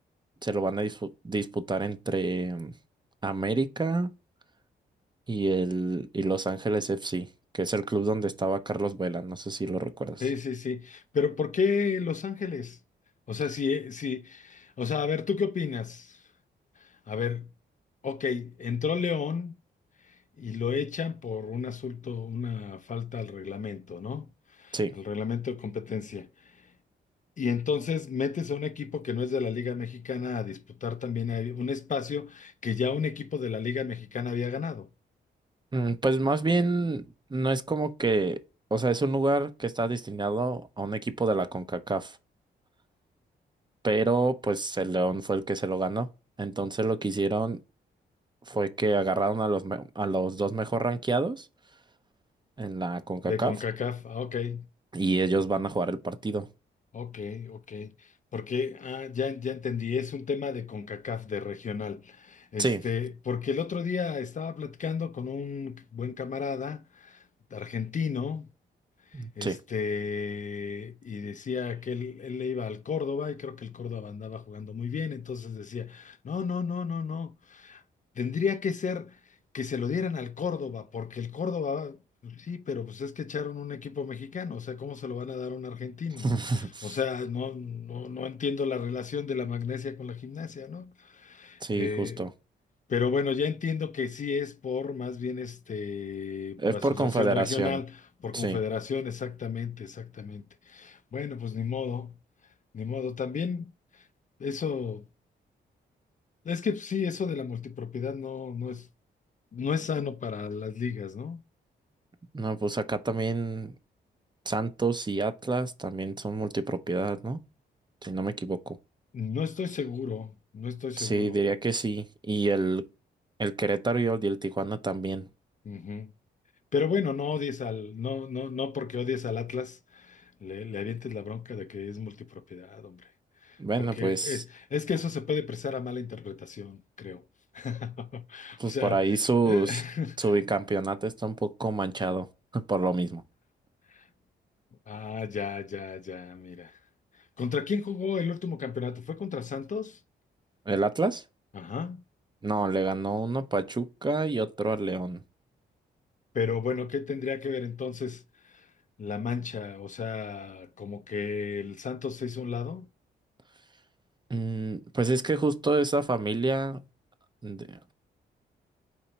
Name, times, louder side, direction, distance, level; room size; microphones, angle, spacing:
voice 1, 0.4-2.7 3.2-4.1 5.3-7.3 7.5-10.2 24.7-24.9 35.7-38.4 38.7-42.2 43.8-46.1 46.4-47.6 48.5-51.5 52.6-53.6 54.9-56.5 62.6-62.8 69.1-69.6 86.2-87.0 91.6-92.3 96.6-97.8 98.3-98.6 112.3-113.7 114.5-117.4 118.0-118.8 121.0-122.9 123.4-125.3 133.6-134.4 138.6-139.8 140.2-142.3 142.5-143.2 150.7-151.2 152.4-155.2 164.3-166.8 167.4-167.9, right 3 dB, 20° right, 0.6 m, -28 dB
voice 2, 10.2-12.8 13.3-16.2 16.8-17.5 18.0-19.6 20.1-24.3 24.5-26.3 27.4-34.9 53.3-54.7 56.9-67.2 67.5-68.5 69.4-77.8 78.2-79.2 79.5-82.0 82.2-86.3 86.6-92.2 92.9-97.9 98.2-102.2 102.7-104.0 104.4-105.0 106.5-108.9 109.5-111.4 119.1-121.3 125.7-126.1 126.7-133.1 133.4-137.2 137.5-139.0 139.5-140.3 143.9-144.0 144.9-146.8 147.4-150.0 151.5-152.0 156.3-158.7 159.0-162.9, left 6 dB, 40° left, 0.4 m, -32 dB
4.4 x 2.9 x 4.0 m
supercardioid pair, 55°, 20 cm